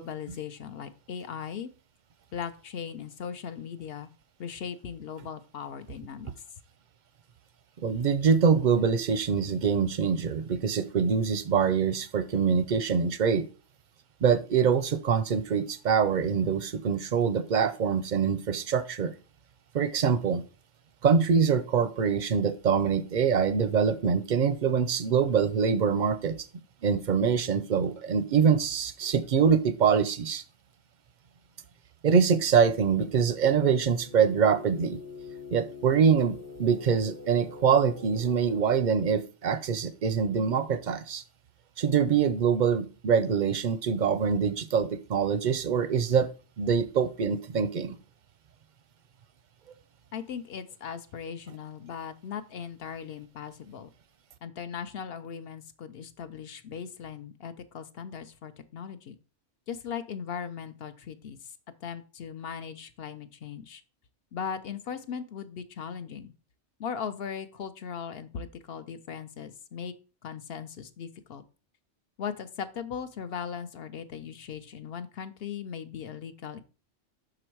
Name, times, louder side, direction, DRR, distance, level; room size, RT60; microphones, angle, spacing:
voice 1, 0.0-1.7 2.3-4.1 4.4-6.3 50.1-53.9 54.4-59.1 59.7-61.5 61.8-63.8 64.3-66.3 66.8-69.9 70.2-71.4 72.2-76.6, left 7 dB, 60° left, 10 dB, 0.8 m, -38 dB
voice 2, 7.8-13.4 14.2-19.1 19.7-20.4 21.0-26.5 26.8-30.4 32.0-35.0 35.5-41.2 41.8-46.3 46.6-48.0, right 6 dB, 55° right, 13 dB, 0.6 m, -24 dB
sound 1, 32.5-38.6, left 4 dB, 25° left, 0.4 m, -45 dB
6.1 x 4.9 x 4.5 m, 0.35 s
omnidirectional pair, 1.2 m